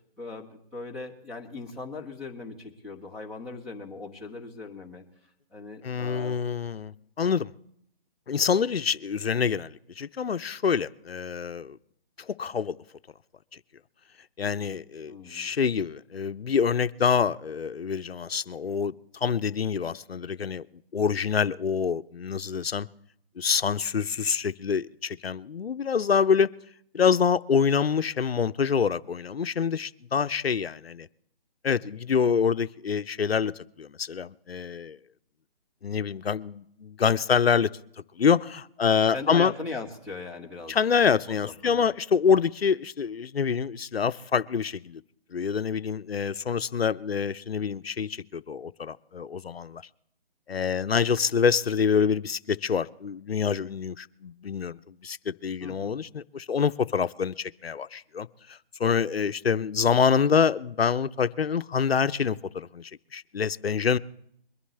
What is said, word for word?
Bö böyle, yani, insanlar üzerine mi çekiyordu, hayvanlar üzerine mi, objeler üzerine mi? Hani, aaa Hımm, anladım. İnsanlar iç üzerine genellikle çekiyor ama şöyle, eee, çok havalı fotoğraflar çekiyor. Yani, eee, Hımm. şey gibi, eee, bir örnek daha, eee, vereceğim aslında. O tam dediğin gibi aslında direkt, hani, orijinal o nasıl desem, sansürsüz şekilde çeken. Bu biraz daha böyle, biraz daha oynanmış hem montaj olarak oynanmış hem de ş daha şey yani, hani, evet, gidiyor oradaki, eee, şeylerle takılıyor mesela, eee, ne bileyim, gang gangsterlerle ç takılıyor, eee, Kendi ama hayatını yansıtıyor yani birazcık kendi da hayatını yansıtıyor fotoğraflarında. ama, işte, oradaki, işte, iş ne bileyim, silahı farklı bir şekilde tutturuyor ya da ne bileyim, eee, sonrasında, eee, işte, ne bileyim, şeyi çekiyordu o taraf eee, o zamanlar. Eee, Nigel Sylvester diye böyle bir bisikletçi var. Ü dünyaca ünlüymüş. Bilmiyorum, çok bisikletle Hı ilgim hı. olmadığı için. İşte, onun fotoğraflarını çekmeye başlıyor. Sonra, eee, işte, zamanında ben onu takip etmedim, Hande Erçel'in fotoğrafını çekmiş. Les Benjamin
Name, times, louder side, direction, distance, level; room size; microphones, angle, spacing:
voice 1, 0.2-5.0 5.5-6.4 15.1-15.5 39.1-41.1 41.4-41.9 55.6-55.9, left 3 dB, ahead, 1.4 m, -39 dB
voice 2, 5.8-7.5 8.3-11.8 12.3-12.8 14.4-18.9 19.2-20.6 20.9-22.9 23.4-26.5 26.9-31.1 31.6-35.0 35.8-37.7 38.2-39.5 40.7-45.0 45.3-49.8 50.5-64.0, left 6 dB, 85° left, 0.7 m, -26 dB
23.0 x 11.5 x 3.3 m
figure-of-eight pair, 155°, 30 cm